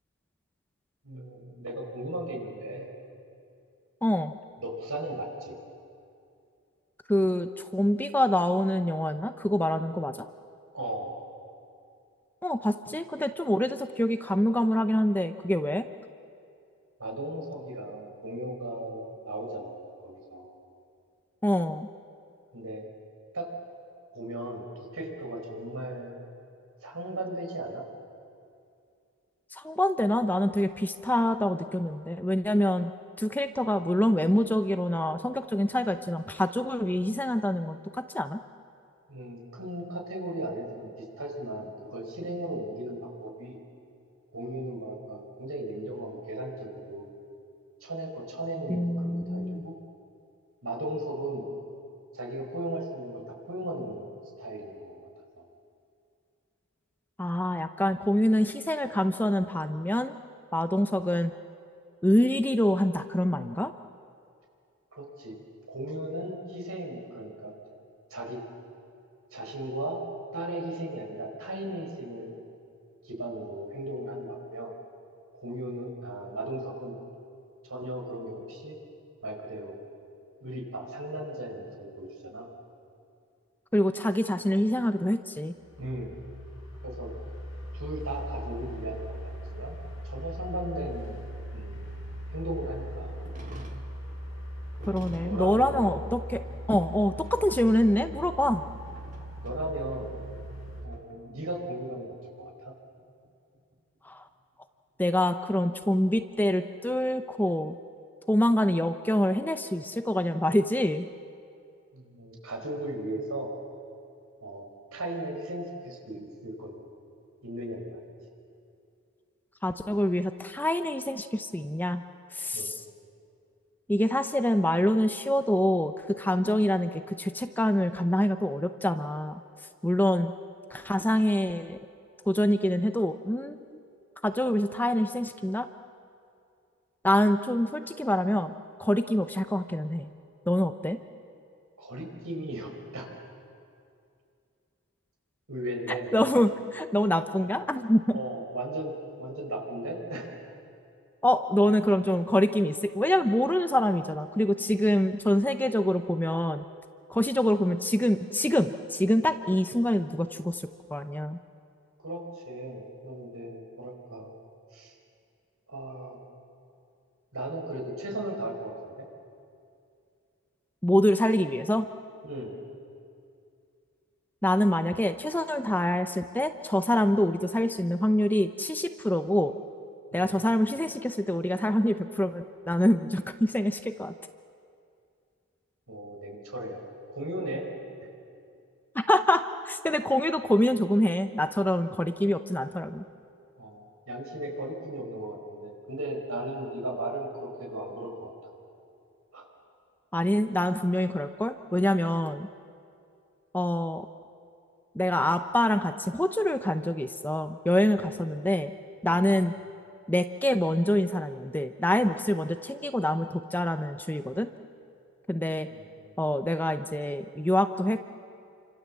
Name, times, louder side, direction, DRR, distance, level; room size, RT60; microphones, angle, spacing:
voice 1, 1.0-2.9 4.6-5.5 10.7-11.1 17.0-20.5 22.5-22.8 23.3-23.5 24.1-26.1 26.8-27.8 39.1-40.9 41.2-43.6 44.3-47.1 47.8-49.7 50.6-51.4 52.1-54.1 54.4-55.0 55.4-55.5 64.9-65.3 65.7-67.6 68.1-68.4 69.3-70.0 70.3-72.3 73.0-74.7 75.3-76.9 77.7-78.7 79.2-79.8 80.4-81.7 82.0-82.5 85.8-86.1 86.8-87.1 87.7-89.2 89.5-89.8 90.0-91.2 91.5-91.8 92.3-93.2 95.2-95.9 99.4-100.1 100.8-102.7 111.9-113.5 114.4-114.7 114.9-116.9 117.4-118.0 122.5-122.7 141.8-143.1 145.5-146.1 147.4-147.5 148.1-150.3 162.0-164.3 164.7-164.9 165.7-166.2 167.3-169.1 172.2-172.6 180.1-180.3 185.9-186.8 187.1-187.7 193.6-198.5 199.3-199.4 207.9-208.2 209.0-209.2 215.7-216.0, right 1 dB, 85° right, 2 dB, 4.9 m, -36 dB
voice 2, 4.0-4.3 7.1-10.1 12.4-15.9 21.4-21.9 29.5-32.9 33.2-38.4 48.7-49.6 57.2-60.1 60.5-61.3 62.0-63.7 83.7-85.5 94.9-96.4 96.7-98.6 104.1-104.2 105.0-107.8 108.3-111.1 119.6-122.0 122.3-122.7 123.9-129.4 129.8-130.3 130.7-131.8 132.3-133.7 134.2-135.7 137.0-138.5 138.8-140.1 140.5-141.0 145.9-148.2 151.2-156.6 157.1-160.6 160.9-161.4 170.8-171.9 174.4-179.5 180.1-184.1 188.9-193.0 200.1-202.5 203.5-204.0 204.9-208.7 209.0-209.5 210.1-214.5 215.3-215.7 216.2-218.1, left 1 dB, 10° left, 9 dB, 0.7 m, -26 dB
sound 1, 85.6-100.8, equal, 75° left, 5.6 m, -39 dB
sound 2, 93.2-101.7 101.9-102.0 102.5-102.6 103.0-104.6, right 1 dB, 35° right, 1.9 m, -50 dB
29.0 x 25.5 x 7.5 m, 2.4 s
head